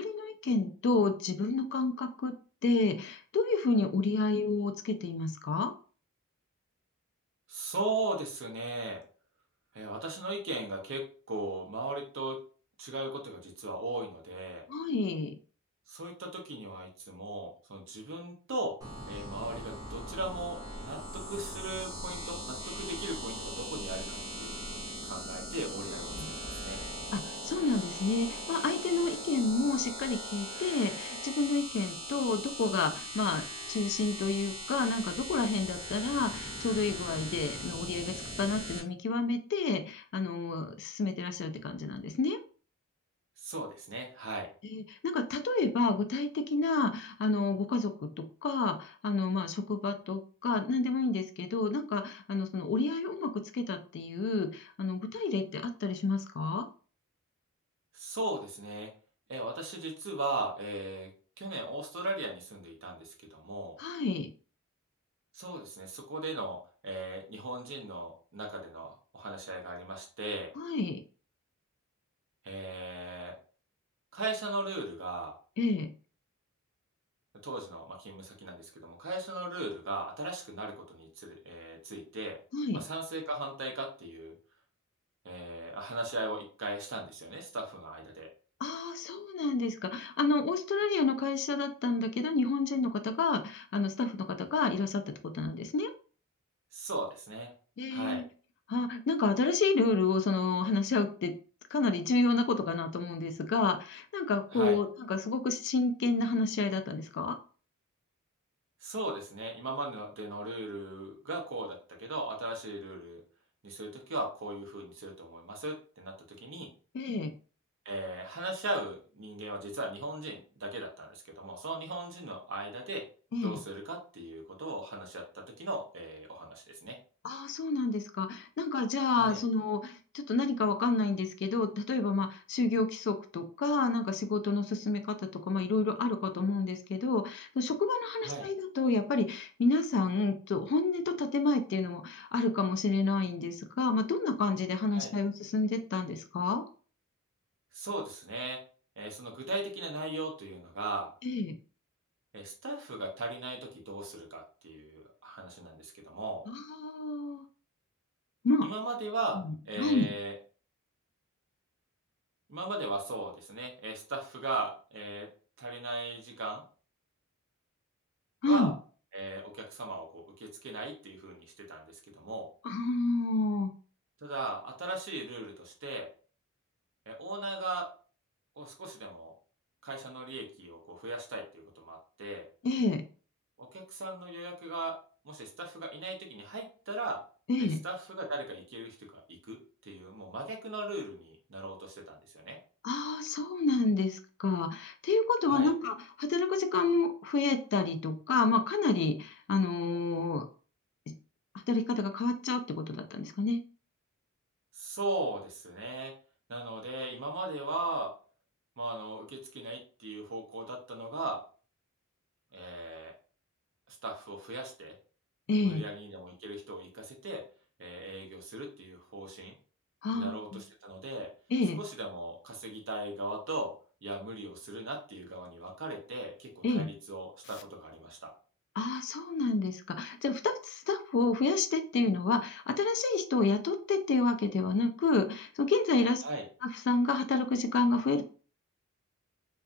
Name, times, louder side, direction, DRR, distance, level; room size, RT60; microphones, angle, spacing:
voice 1, 0.0-2.3 2.6-5.7 14.7-15.4 26.1-26.3 27.1-42.4 44.7-56.7 63.8-64.3 70.6-71.0 75.6-75.9 82.5-82.8 88.6-95.9 97.8-98.2 98.7-101.3 101.7-107.4 116.9-117.3 123.3-123.6 127.2-146.6 151.2-151.5 156.5-157.4 158.4-158.7 159.3-160.1 168.4-168.7 172.6-173.7 182.6-183.0 187.5-187.8 192.8-200.5 201.7-203.6 215.5-215.8 220.0-220.6 221.5-221.8 226.6-226.9 228.8-236.2 236.9-238.2, left 3 dB, 55° left, 9 dB, 0.3 m, -30 dB
voice 2, 7.5-9.0 9.7-11.0 11.3-12.4 12.8-14.6 15.9-18.7 19.1-26.8 43.4-44.5 57.9-58.9 59.3-61.1 61.4-63.8 65.3-66.6 66.8-70.5 72.4-73.4 74.1-75.3 77.4-82.4 82.7-84.3 85.2-88.3 96.7-97.5 97.9-98.2 104.5-104.8 108.8-113.2 113.6-116.1 116.4-116.7 117.9-123.0 123.4-127.0 129.1-129.4 138.2-138.5 144.9-145.1 147.7-148.6 149.0-151.1 152.3-156.4 158.6-159.4 159.7-160.3 162.5-165.3 165.6-166.6 168.5-168.7 169.1-172.5 174.2-176.1 177.1-177.9 178.6-179.3 179.8-182.5 183.6-185.0 185.2-187.2 187.6-189.6 189.8-192.6 195.5-195.7 204.7-206.1 206.5-208.1 208.8-211.4 212.5-213.1 213.9-214.9 215.6-217.4 217.8-219.5 220.1-221.3 221.8-223.7 224.0-228.3 236.2-236.4, right 2 dB, 60° right, 2 dB, 0.6 m, -38 dB
sound 1, 18.8-38.8, equal, 15° right, 0.5 m, -40 dB
2.6 x 2.3 x 2.4 m, 0.39 s
head